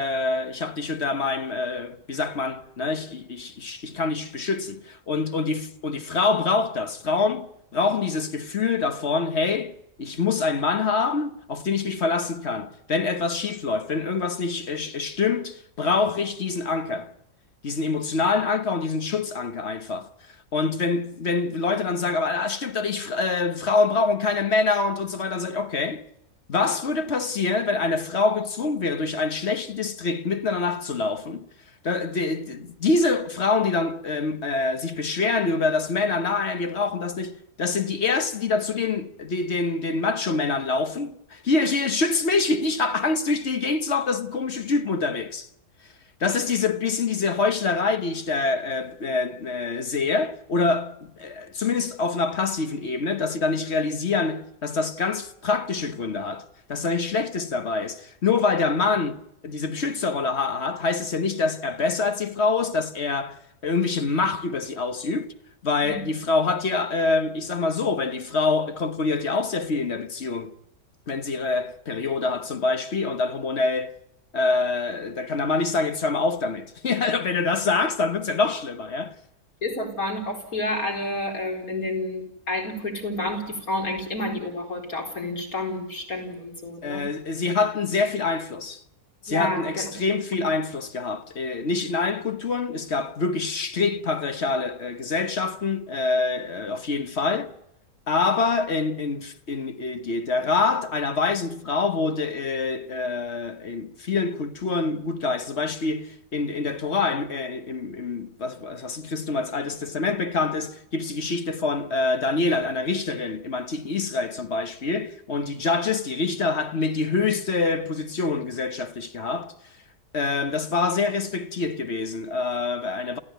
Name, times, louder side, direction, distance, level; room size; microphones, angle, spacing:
voice 1, 0.0-9.7 10.0-17.1 17.6-20.1 20.5-26.0 26.5-31.5 31.8-45.5 46.2-65.3 65.6-70.5 71.1-73.9 74.3-79.1 86.8-88.8 89.2-97.5 98.1-119.5 120.1-123.2, left 4 dB, 50° left, 1.3 m, -25 dB
voice 2, 79.6-87.0 89.3-89.9 90.3-90.5, left 1 dB, 65° left, 4.8 m, -30 dB
28.0 x 16.0 x 9.2 m
omnidirectional pair, 1.6 m